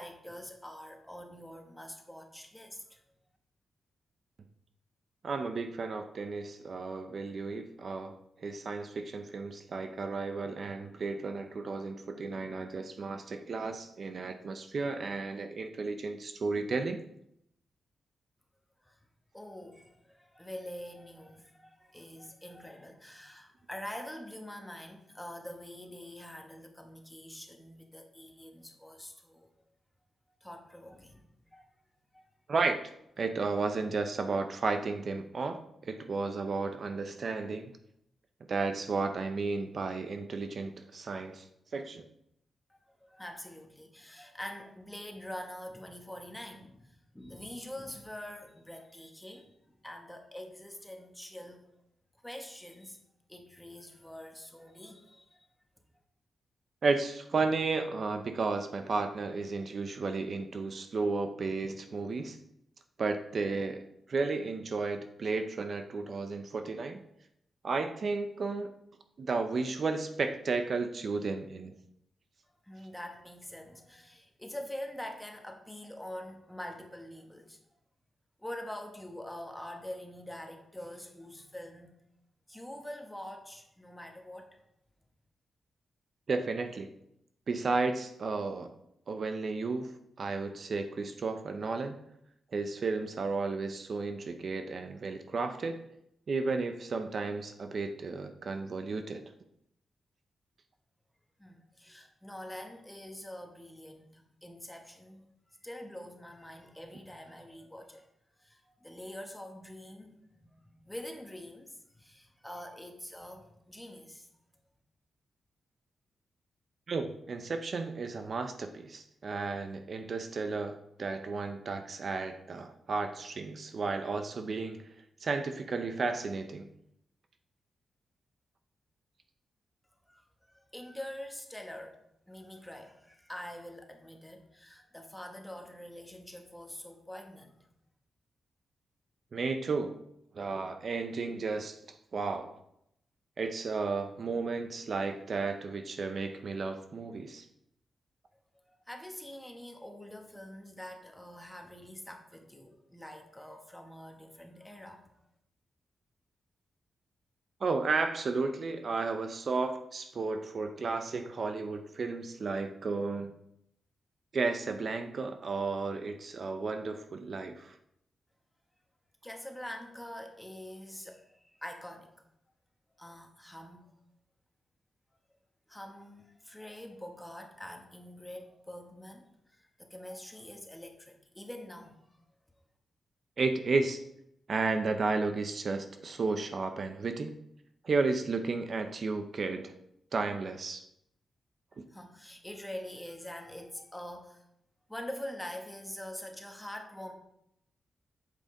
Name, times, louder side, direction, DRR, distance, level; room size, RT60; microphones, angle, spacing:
voice 1, 0.0-3.0 18.8-19.0 19.3-29.5 30.4-31.3 31.5-31.7 32.1-32.2 42.7-51.6 52.2-53.0 53.3-55.4 72.4-77.6 78.4-81.9 82.5-84.6 101.4-105.3 105.6-108.1 108.4-114.3 130.1-132.0 132.3-137.7 148.6-155.1 169.2-172.1 173.0-173.9 175.7-182.2 191.9-194.4 194.9-197.1, left 1 dB, 5° left, 3 dB, 1.2 m, -45 dB
voice 2, 5.2-17.0 32.5-32.8 33.2-37.7 38.5-41.5 41.7-42.1 56.8-62.4 63.0-67.0 67.6-68.7 69.2-71.7 86.3-86.9 87.5-88.7 89.1-92.0 92.5-95.8 96.3-99.3 116.9-124.9 125.2-126.7 139.3-140.0 140.3-141.8 142.1-142.5 143.4-147.5 157.6-163.3 164.3-167.8 183.4-184.0 184.5-187.3 187.8-189.7 190.1-190.8, right 4 dB, 55° right, 7 dB, 0.6 m, -33 dB
7.6 x 5.1 x 3.8 m, 0.76 s
cardioid pair, 90°, 0 cm